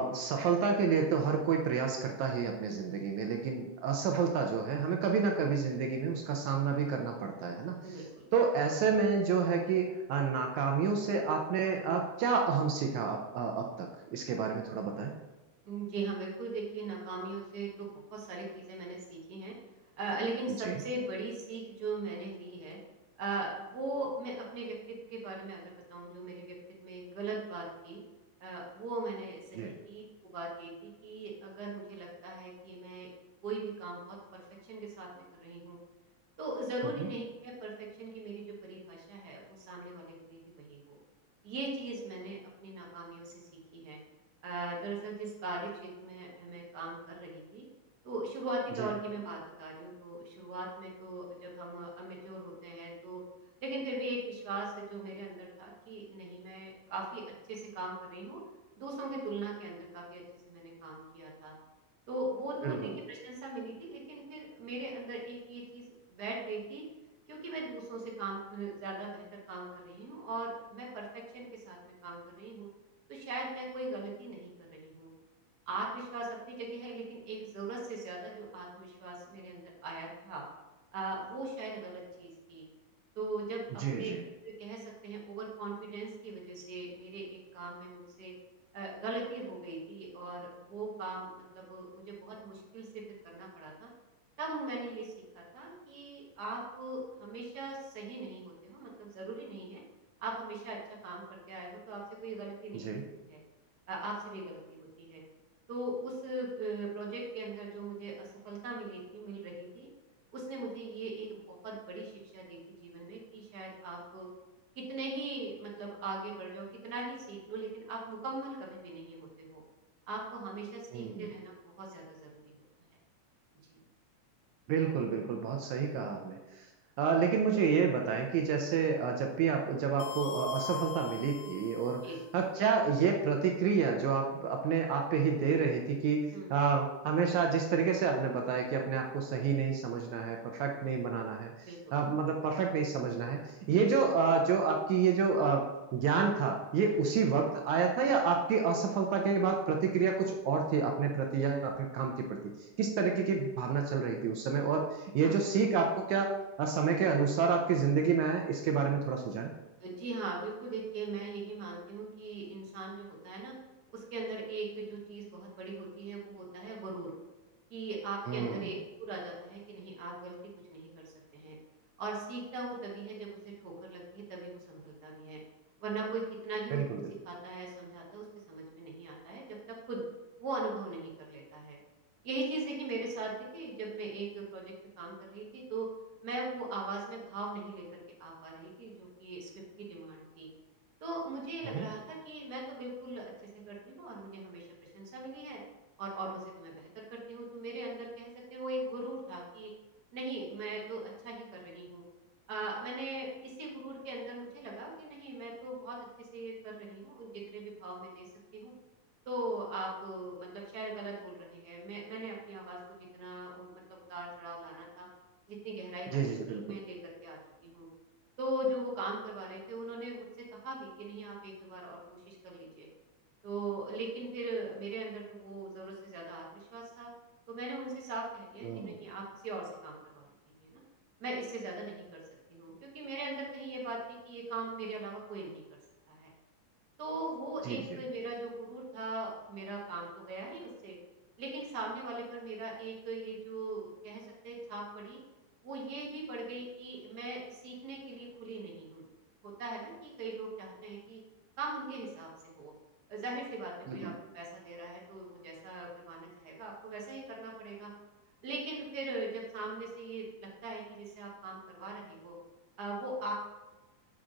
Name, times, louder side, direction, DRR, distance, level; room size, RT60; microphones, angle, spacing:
voice 1, 0.0-7.8 8.3-15.1 20.6-20.8 29.5-29.7 37.0-37.1 48.8-48.9 62.6-62.9 83.8-84.2 102.7-103.0 120.9-121.3 124.7-126.7 127.0-132.1 132.3-152.4 152.8-156.3 156.6-159.5 168.3-168.7 176.7-177.0 191.7-191.9 216.1-216.8 228.6-229.0 237.7-237.8 253.9-254.1, right 6 dB, 75° right, 2 dB, 1.9 m, -29 dB
voice 2, 7.8-8.2 15.6-19.5 20.0-22.8 23.2-24.7 25.1-26.5 26.8-28.0 28.4-33.1 33.4-34.4 34.7-35.8 36.4-41.0 41.4-43.3 43.7-44.0 44.4-47.6 48.0-53.2 53.6-57.2 57.5-58.4 58.8-60.2 60.5-61.5 62.1-65.8 66.1-66.8 67.3-72.7 73.1-75.1 75.7-80.5 80.9-82.6 83.1-84.1 84.4-88.3 88.7-93.9 94.4-99.8 100.2-100.8 101.0-103.4 103.9-105.2 105.7-109.9 110.3-114.3 114.7-119.6 120.1-122.8 123.7-123.8 132.0-132.2 136.3-136.5 141.6-142.0 143.7-143.8 146.9-147.0 155.2-155.4 159.8-163.5 163.9-167.1 167.7-170.4 170.7-171.6 172.0-175.4 175.8-176.8 177.2-179.5 179.9-180.0 180.4-181.8 182.2-185.9 186.2-189.5 189.8-190.5 191.0-193.3 193.7-194.7 194.9-195.6 196.0-199.7 200.1-202.0 202.5-208.3 208.5-208.7 209.3-215.1 215.5-217.9 218.4-220.3 220.5-222.9 223.4-227.1 227.5-230.8 231.2-232.2 232.5-235.6 236.1-236.3 237.0-241.0 241.4-245.2 245.6-249.0 249.4-251.2 251.6-252.7 253.1-257.9 258.4-262.3 262.8-263.3, right 2 dB, 45° right, -2 dB, 1.3 m, -40 dB
sound 1, 130.0-132.4, left 9 dB, 90° left, 1.5 m, -41 dB
6.3 x 6.0 x 3.7 m, 1.1 s
omnidirectional pair, 3.6 m